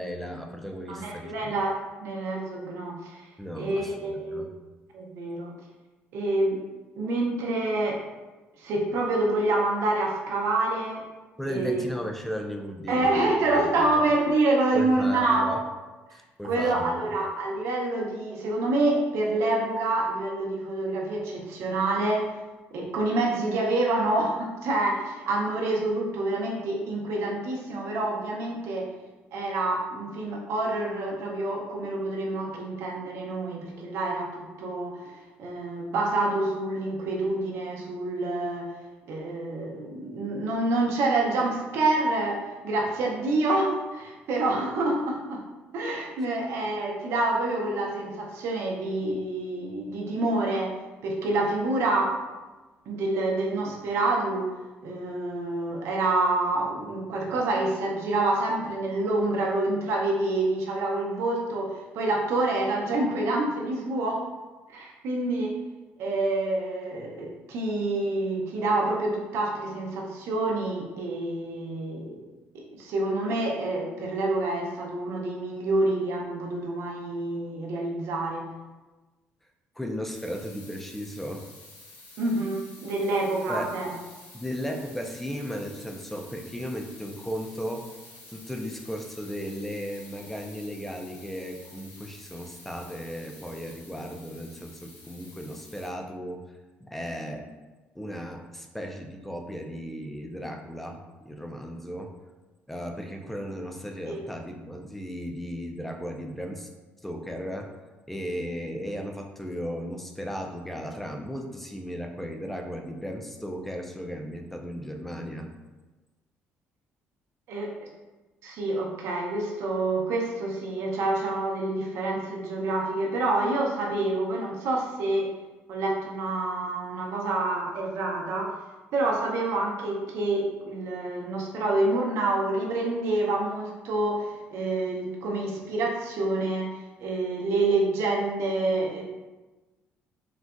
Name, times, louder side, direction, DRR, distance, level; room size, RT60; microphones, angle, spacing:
voice 1, 0.0-1.6 3.4-4.5 11.4-14.0 14.7-15.6 16.1-17.0 79.8-81.5 83.5-83.7 84.3-87.9 88.3-96.4 96.8-97.5 98.0-102.1 102.7-106.7 107.0-107.7 108.1-115.5, equal, 5° left, 3 dB, 0.4 m, -36 dB
voice 2, 0.9-3.2 3.5-4.5 4.9-5.5 6.1-6.6 7.0-8.0 8.6-11.0 11.5-11.8 12.9-15.6 16.4-22.3 22.7-28.9 29.3-38.7 39.1-45.4 45.7-50.7 51.0-52.2 52.9-54.5 54.8-64.2 64.7-65.6 66.0-72.2 72.5-78.4 82.2-83.9 104.1-104.2 117.5-117.7 118.4-125.3 125.7-128.5 128.9-139.0, right 2 dB, 75° right, -1 dB, 0.6 m, -27 dB
sound 1, 80.1-95.9, left 2 dB, 70° left, 1.4 m, -50 dB
3.8 x 2.4 x 2.2 m, 1.2 s
cardioid pair, 110°, 5 cm